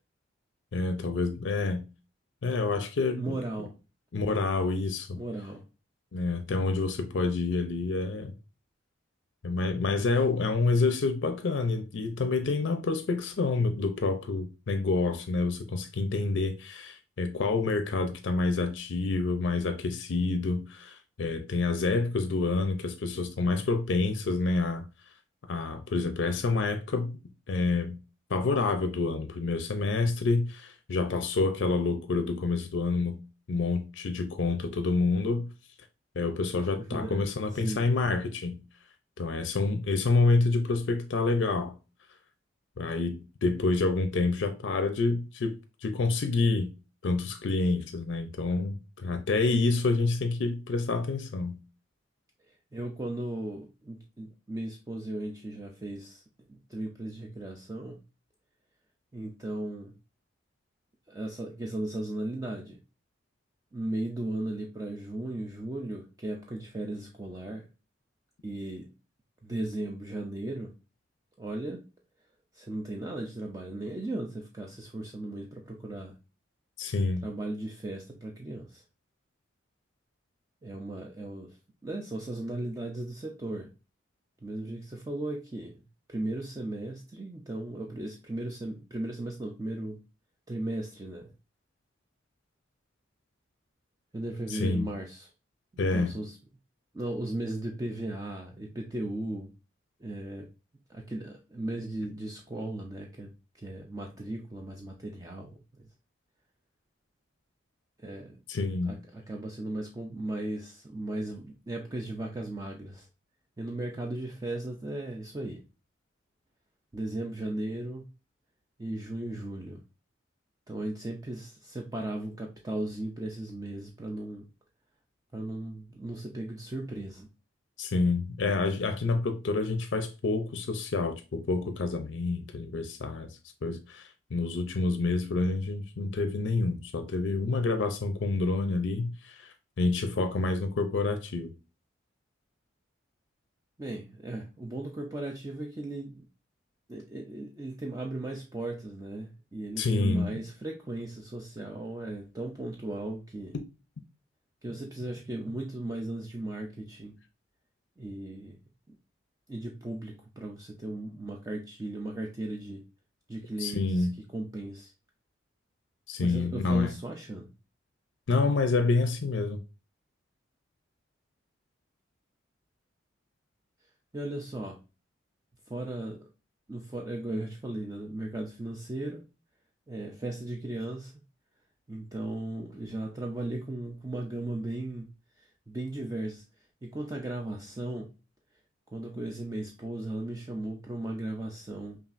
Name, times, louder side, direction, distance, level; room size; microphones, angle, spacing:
voice 1, 0.7-1.9 2.4-3.4 4.1-5.2 6.1-8.3 9.4-24.9 25.5-27.2 27.5-28.0 28.3-33.2 33.5-35.5 36.2-38.6 39.2-41.8 42.8-45.5 45.8-46.7 47.0-51.6 76.8-77.3 94.5-94.9 95.8-96.1 108.5-109.0 127.8-133.3 133.6-141.5 149.8-150.4 163.6-164.2 166.1-166.9 168.3-169.6, left 3 dB, 70° left, 0.5 m, -28 dB
voice 2, 3.2-3.7 5.2-5.6 36.6-37.2 37.5-37.9 52.5-56.2 56.5-58.0 59.1-59.9 61.1-62.8 63.7-67.7 68.4-68.9 69.4-70.7 71.4-71.8 72.5-76.2 77.2-78.8 80.6-81.6 81.8-83.7 84.4-85.8 86.1-90.0 90.5-91.3 94.1-95.3 95.7-96.4 96.9-99.5 100.0-100.5 100.9-105.9 108.0-108.4 108.8-113.1 113.6-115.6 116.9-118.0 118.8-119.8 120.7-124.4 125.3-127.3 143.8-146.2 146.9-153.5 154.6-157.1 158.0-158.6 158.9-159.0 159.5-162.8 163.3-164.1 164.3-164.9 166.2-167.5 174.1-174.8 175.7-176.2 176.7-179.2 179.9-181.1 181.9-185.1 185.4-186.4 186.8-188.1 188.9-192.0, right 1 dB, 20° right, 0.4 m, -36 dB
5.6 x 2.4 x 2.5 m
head